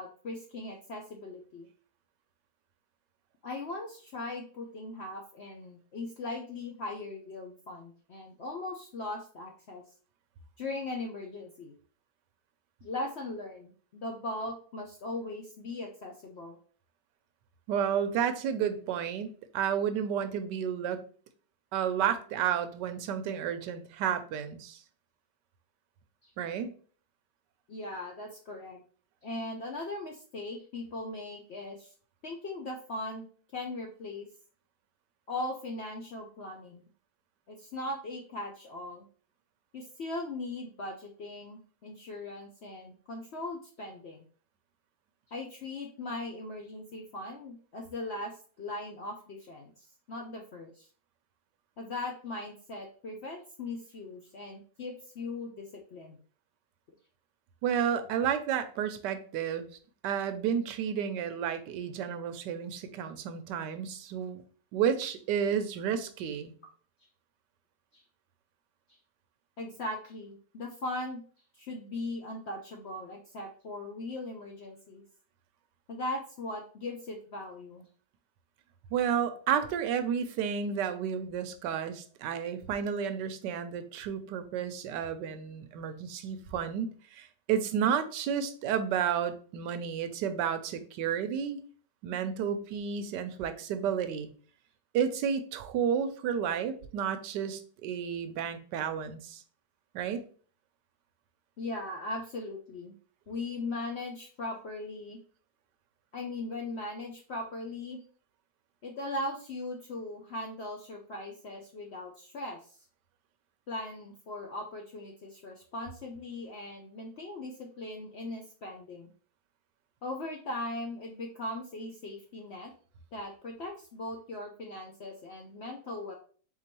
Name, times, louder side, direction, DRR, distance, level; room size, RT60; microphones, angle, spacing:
voice 1, 0.0-1.7 3.4-9.8 10.6-11.7 12.8-16.6 26.2-26.3 27.7-28.8 29.2-31.9 32.2-33.3 33.5-34.3 35.3-36.8 37.5-39.1 39.7-44.2 45.3-49.7 50.1-50.9 51.8-55.6 55.9-56.2 67.9-68.0 69.6-71.2 71.5-75.0 75.9-77.9 79.6-79.8 96.3-96.4 101.6-102.9 103.3-105.2 106.1-108.0 108.8-112.8 113.7-119.1 120.0-122.7 123.1-126.1, left 2 dB, 65° left, 1 dB, 0.6 m, -39 dB
voice 2, 17.7-21.0 21.7-24.8 26.4-26.7 57.6-59.7 60.0-64.4 64.7-66.5 78.9-91.6 92.0-94.3 94.9-99.4 99.9-100.2, right 8 dB, 85° right, 10 dB, 1.2 m, -31 dB
4.1 x 3.7 x 3.0 m, 0.43 s
omnidirectional pair, 1.8 m